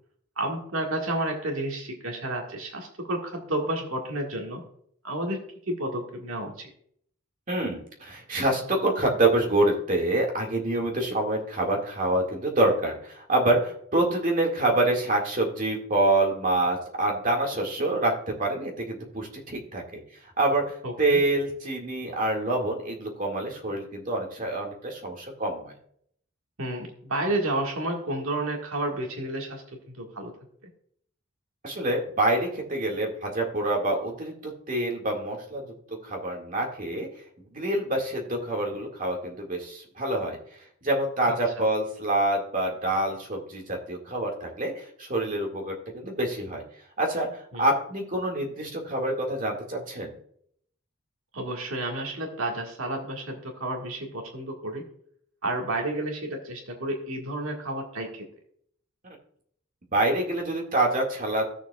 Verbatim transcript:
আপনার কাছে আমার একটা জিনিস জিজ্ঞাসার আছে। স্বাস্থ্যকর খাদ্য অভ্যাস গঠনের জন্য আমাদের কি, কি পদক্ষেপ নেওয়া উচিত? হুম, স্বাস্থ্যকর খাদ্যাভ্যাস গড়তে আগে নিয়মিত সময়ের খাবার খাওয়া কিন্তু দরকার। আবার প্রতিদিনের খাবারে শাকসবজি, ফল, মাছ আর দানা শস্য রাখতে পারেন। এতে কিন্তু পুষ্টি ঠিক থাকে। আবার ওকে। তেল, চিনি আর লবণ এগুলো কমালে শরীর কিন্তু অনেক সা অনেকটা সমস্যা কম হয়। হুম, বাইরে যাওয়ার সময় কোন ধরনের খাবার বেছে নিলে স্বাস্থ্য কিন্তু ভালো থাকবে? আসলে বাইরে খেতে গেলে ভাজা পোড়া বা অতিরিক্ত তেল বা মশলাযুক্ত খাবার না খেয়ে গ্রিল বা সেদ্ধ খাবারগুলো খাওয়া কিন্তু বেশ ভালো হয়। যেমন তাজা আচ্ছা। ফল, সালাদ বা ডাল, সবজি জাতীয় খাবার থাকলে শরীরের উপকারটা কিন্তু বেশি হয়। আচ্ছা, হুম, আপনি কোনো নির্দিষ্ট খাবারের কথা জানতে চাচ্ছেন? অবশ্যই আমি আসলে তাজা সালাদ বা সেদ্ধ খাবার বেশি পছন্দ করি। আর বাইরে গেলে সেটা চেষ্টা করি এই ধরনের খাবারটাই খেতে। হুম, বাইরে গেলে যদি তাজা সালাদ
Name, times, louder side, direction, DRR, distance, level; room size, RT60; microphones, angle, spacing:
voice 1, 0.4-4.6 5.0-5.4 5.7-6.7 20.8-21.2 26.6-30.3 41.3-41.6 47.5-47.7 51.3-54.8 55.4-58.3, right 1 dB, 75° right, 1 dB, 1.7 m, -31 dB
voice 2, 7.5-18.1 18.4-20.0 20.4-25.7 31.6-37.1 37.4-40.4 40.8-46.6 47.0-50.1 59.0-59.2 59.9-61.5, right 2 dB, 40° right, 0 dB, 1.9 m, -26 dB
16.0 x 6.9 x 2.3 m, 0.66 s
head